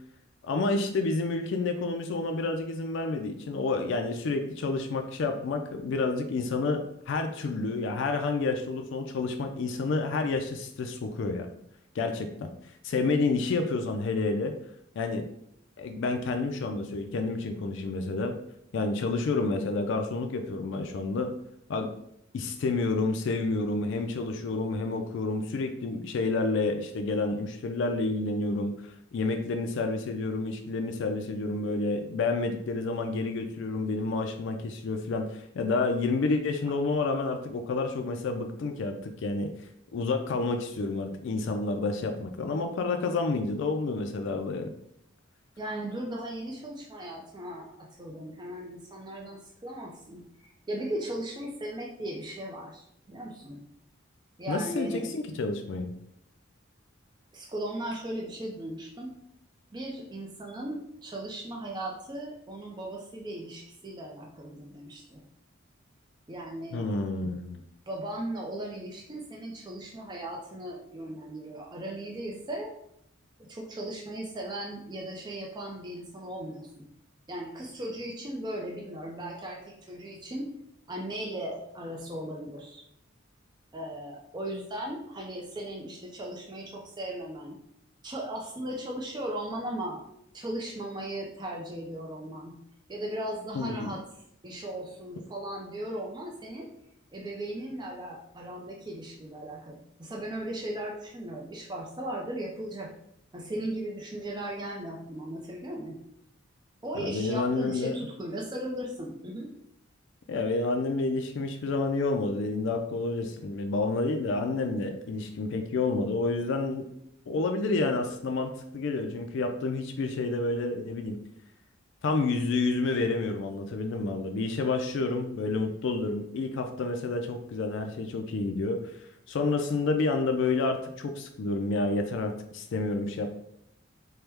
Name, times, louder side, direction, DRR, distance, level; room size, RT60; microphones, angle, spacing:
voice 1, 0.4-11.5 12.0-12.5 12.8-14.5 15.0-15.2 15.8-18.3 18.7-21.3 21.7-21.9 22.3-39.5 39.9-44.7 54.5-55.9 66.7-67.6 93.5-93.9 107.0-108.0 110.3-116.9 117.3-121.2 122.0-128.8 129.3-133.4, left 3 dB, 65° left, 5 dB, 0.3 m, -29 dB
voice 2, 45.6-53.6 54.4-55.1 57.3-59.1 59.7-65.2 66.3-66.9 67.2-67.3 67.9-72.7 73.5-76.9 77.3-80.5 80.9-82.8 83.7-87.6 88.0-90.0 90.3-92.6 92.9-94.0 94.4-96.7 97.1-102.9 103.3-106.0 106.8-109.5, right 1 dB, 20° right, -1 dB, 0.4 m, -37 dB
4.4 x 2.1 x 3.4 m, 0.74 s
head